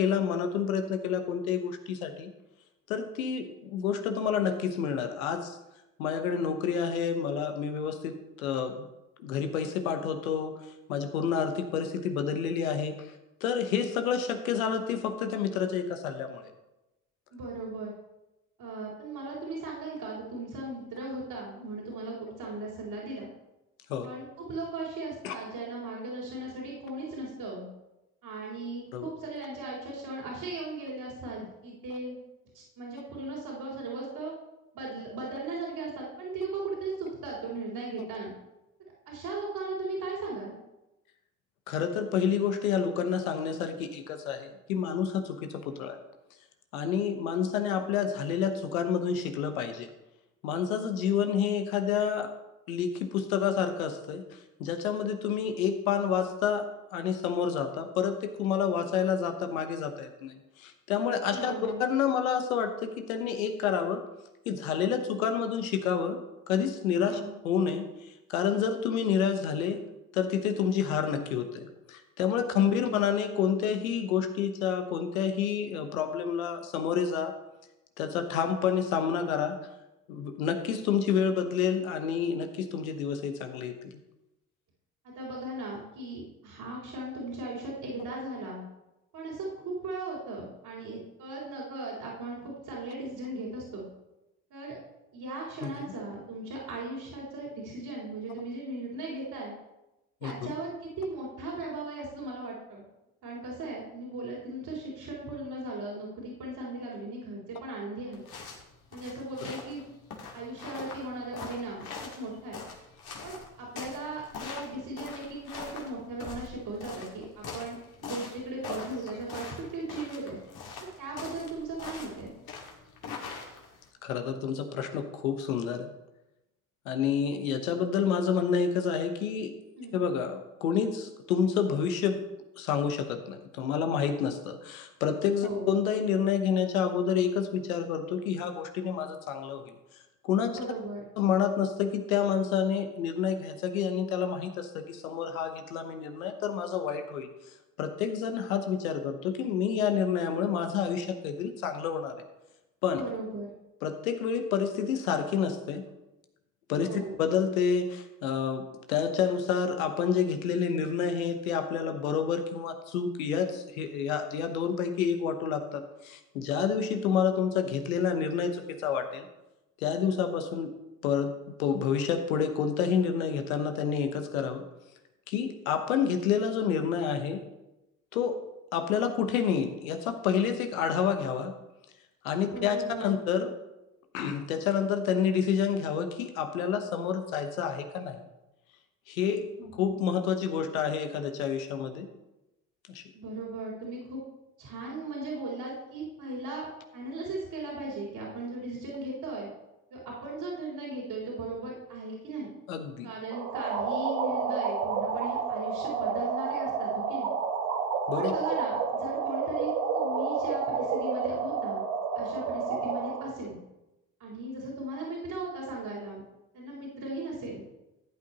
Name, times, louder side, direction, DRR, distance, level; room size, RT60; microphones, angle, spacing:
voice 1, 0.0-2.3 2.9-5.6 6.0-8.8 9.2-10.6 10.9-13.1 13.4-16.5 23.9-24.1 25.2-25.3 28.9-29.1 41.7-46.0 46.7-49.9 50.4-52.3 52.7-64.0 64.5-66.2 66.5-69.8 70.1-77.3 78.0-79.6 80.1-84.0 95.6-95.9 100.2-100.5 109.4-109.5 114.5-114.6 124.0-125.9 126.9-129.6 129.9-132.2 132.6-139.7 140.2-140.6 141.2-147.3 147.8-152.2 152.8-153.0 153.8-155.8 156.7-169.3 169.8-170.7 171.0-174.6 175.3-177.4 178.1-178.4 178.7-181.5 182.2-183.5 184.1-188.2 189.1-189.5 189.7-192.1 192.9-193.0 202.7-203.1 208.1-208.3, left 7 dB, 90° left, 7 dB, 1.0 m, -29 dB
voice 2, 17.3-17.9 18.6-23.3 24.0-27.7 28.2-32.2 32.5-34.3 34.7-38.3 39.1-40.5 61.3-61.8 67.0-67.3 72.5-73.0 85.1-88.6 89.1-93.9 94.5-94.8 95.1-99.5 100.2-102.8 103.2-108.2 108.9-109.8 110.3-111.9 112.2-112.6 113.2-120.4 121.0-122.3 129.8-129.9 135.4-135.7 140.5-141.0 152.9-153.5 156.8-157.1 182.5-183.1 189.6-189.9 193.1-194.2 194.6-196.7 196.9-199.5 199.9-202.5 203.0-207.3 208.1-211.8 212.1-213.6 214.2-216.2 216.5-217.6, right 2 dB, 65° right, -6 dB, 3.9 m, -37 dB
sound 1, 108.1-123.9, left 4 dB, 60° left, 2.1 m, -43 dB
sound 2, 203.3-213.3, right 5 dB, 80° right, 1.1 m, -30 dB
14.0 x 8.6 x 2.9 m, 0.96 s
hypercardioid pair, 50°, 41 cm